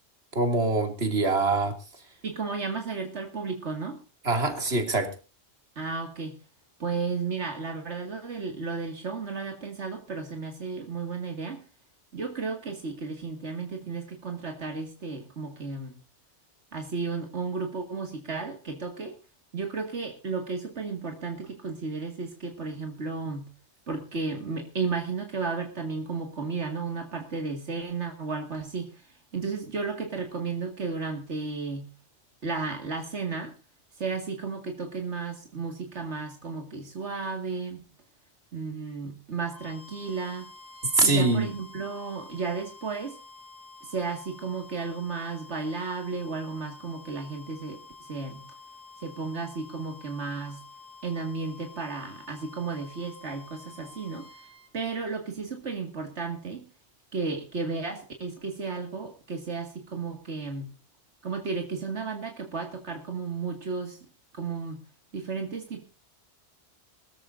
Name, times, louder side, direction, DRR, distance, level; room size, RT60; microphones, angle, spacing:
voice 1, 0.3-1.7 4.2-5.1 40.9-41.5, right 3 dB, 65° right, 6 dB, 3.1 m, -24 dB
voice 2, 2.2-4.0 5.8-6.3 6.8-11.6 12.1-15.9 16.7-19.2 19.5-23.5 23.9-31.9 32.4-33.5 34.0-37.8 38.5-40.5 41.0-43.2 43.8-47.8 48.1-48.4 49.0-50.6 51.0-54.3 54.7-56.6 57.1-60.7 61.2-64.0 64.3-64.8 65.1-65.8, right 4 dB, 85° right, 4 dB, 2.4 m, -33 dB
sound 1, 39.4-54.7, left 3 dB, 40° right, 5.3 m, -49 dB
22.0 x 14.0 x 2.6 m, 0.32 s
omnidirectional pair, 1.1 m